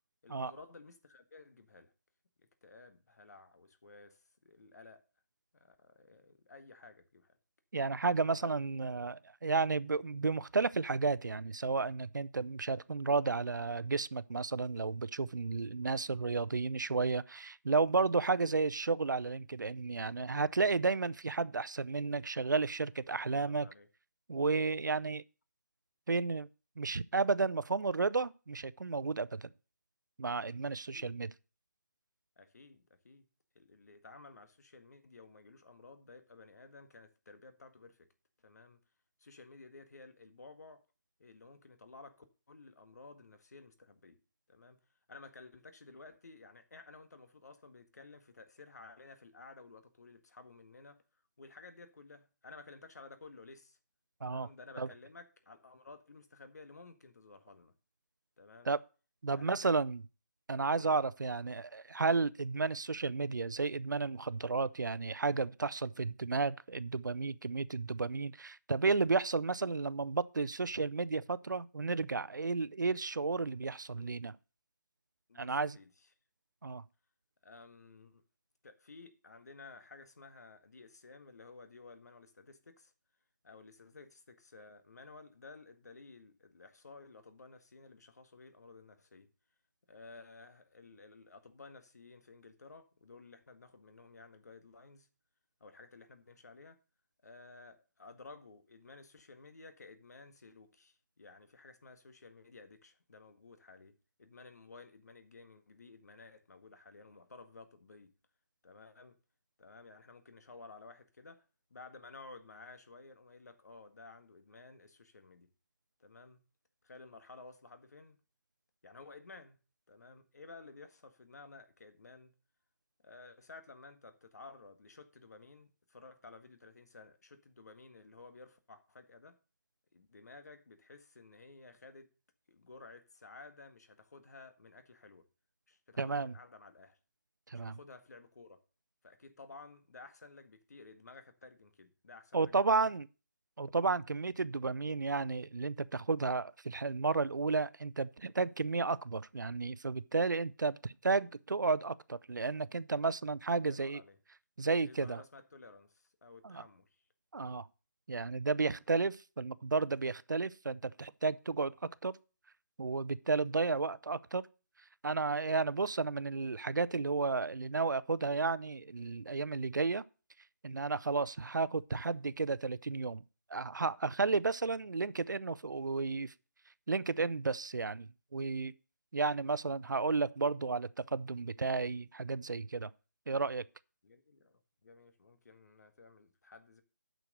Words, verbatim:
اه. الامراض المستخبيه تجيبها لك، الاكتئاب، هلع، وسواس، القلق، آه، اي حاجه تجيبها لك. يعني حاجة مثلا آه، يعني ب- بمختلف الحاجات، يعني سواء انك انت مش هتكون راضي على جسمك مثلا لو بتشوف إن الناس الرياضيين شوية، لو برضو حاجة زي الشغل على لينكد ان، يعني هتلاقي دايما في حد احسن منك شغال في شركة الله ينور احلامك. عليك. ويعني فين مش ابدا مفهوم الرضا مش هيكون موجود ابدا مع ادمان اكيد السوشيال ميديا. اكيد اكيد. ال- اللي يتعامل مع السوشيال ميديا وما يجيلوش امراض ده يبقى بني ادم كانت التربيه بتاعته بيرفكت تمام. السوشيال ميديا ديت هي ال- البعبع اللي ممكن يطلع لك كل الامراض النفسيه المستخبيه تمام. انا ما كلمتكش دلوقتي، يعني إيه- انا وانت المفروض اصلا بنتكلم في تاثيرها علينا في القعده والوقت الطويل اللي بتسحبه مننا والحاجات ديت كلها. انا ما كلمتكش على ده كله لسه تمام. اه. ده انا طب بكلمك على الامراض المستخبيه اللي ممكن تظهرها لنا تمام. طب طب مثلا انا عايز اعرف يعني هل ادمان السوشيال ميديا زي ادمان المخدرات، يعني حاجة بتحصل في الدماغ الدوبامين كمية الدوبامين؟ طب ايه اللي بيحصل مثلا لما نبطل السوشيال ميديا فترة ونرجع، ايه ال- ايه الشعور اللي بيحصل لينا؟ انا فبص يا عايز. سيدي، اه. أم، ك- في عندنا حاجة اسمها دي اس ام اللي هو ديوال مانوال statistics او الاستاتستكس مانوال. ده الدليل الاحصائي للاطباء النفسيين اللي بيشخصوا به الامراض النفسية. آه، ال- ال- الاطباء النفسيين في انجلترا ودول اللي احنا بناخد منهم يعني الجايد لاينز او الحاجات اللي احنا بنمشي عليها. آه، ادرجوا ادمان السوشيال ميديا كادمان سلوكي. يعني في حاجه اسمها سوشيال ميديا ادكشن ده موجود حاليا. ادمان الموبايل، ادمان الجيمنج، دي ادمانات موجوده حاليا ومعترف بها طبيا تمام. تمام يعني احنا ممكن نشاور على واحد كده بعد ما نقعد معاه شويه نقوم قايل لك اه ده عنده ادمان السوشيال ميديا تمام. تخيل المرحله واصله لحد فين. يعني هو ادمان تمام. ايه بقى اللي بيحصل في دماغنا كادمان؟ آه، ساعة لما انت بتتعرض لشوت دوبامين، اتفرجت على فيديو ثلاثين سنة شوت الدوبامين اللي هو بيرفع فجأة ده، دماغك بتحس ان هي خدت جرعة سعادة مش هتاخدها من اكل حلوة، مش هتاخدها من تمام. قعدة مع الاهل، مش تمام. هتاخدها في لعب كورة. فاكيد طبعا ده احسن لك بكتير، دماغك هتترجم كده ده احسن لك بكتير. وطبعا وطبعا كمية الدوبامين يعني اللي انت بتاخدها في الح- المرة الأولى انت بتحتاج كمية أكبر، يعني فبالتالي انت بتحتاج تقعد أكتر لأنك انت مثلا حاجة الله ينور زي عليك. زي في ظاهرة كده. اسمها التوليرانس او اه. التحمل. آه. يعني ده بيختلف، المقدار ده بيختلف، فانت بتحتاج تقعد أكتر وبالتالي تضيع وقت أكتر. أنا يعني بص، أنا من الحاجات اللي هو اللي ناوي أخدها يعني الأيام اللي جاية ان انا خلاص هاخد تحدي كده ثلاثين يوم، ه- اخلي مثلا لينكد ان وف- و لينكد ان بس يعني، ويعني مثلا هقول لك برضو على التقدم بتاعي حاجات زي كده. ايه رأيك؟ جميل. آه، جميل. ممكن تعمل تحدي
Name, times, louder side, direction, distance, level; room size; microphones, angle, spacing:
voice 1, 0.2-1.9 2.4-5.0 5.5-7.4 8.3-8.5 18.3-18.5 23.2-23.9 30.7-31.2 32.4-33.3 33.6-38.1 38.4-38.8 39.2-40.8 41.2-44.2 44.5-44.8 45.1-51.0 51.4-53.8 54.2-57.8 58.4-58.7 59.3-59.7 60.8-61.1 75.3-76.1 77.4-78.2 78.6-82.9 83.4-89.3 89.9-95.1 95.6-96.8 97.2-108.1 108.6-109.2 109.6-115.5 116.0-116.4 116.8-118.2 118.8-119.6 119.9-122.3 123.0-129.4 129.9-132.1 132.5-135.3 135.7-137.0 137.5-138.6 139.0-142.9 153.5-154.2 154.8-157.0 159.0-159.1 184.0-186.8, left 3 dB, 60° left, 1.7 m, -54 dB
voice 2, 7.7-23.7 24.3-25.2 26.1-26.5 26.8-29.5 30.2-31.3 54.2-54.5 54.8-54.9 58.7-58.8 59.2-60.0 60.5-74.4 75.4-75.8 76.6-76.8 136.0-136.3 137.5-137.8 142.3-143.1 143.6-154.0 154.6-155.2 156.4-156.6 157.3-157.7 158.1-161.7 162.0-162.1 162.8-164.4 165.0-170.0 170.6-173.2 173.5-176.3 176.9-178.7 179.1-182.9 183.3-183.6, right 4 dB, 90° right, 0.7 m, -32 dB
9.1 x 6.3 x 6.6 m
figure-of-eight pair, 170°, 10 cm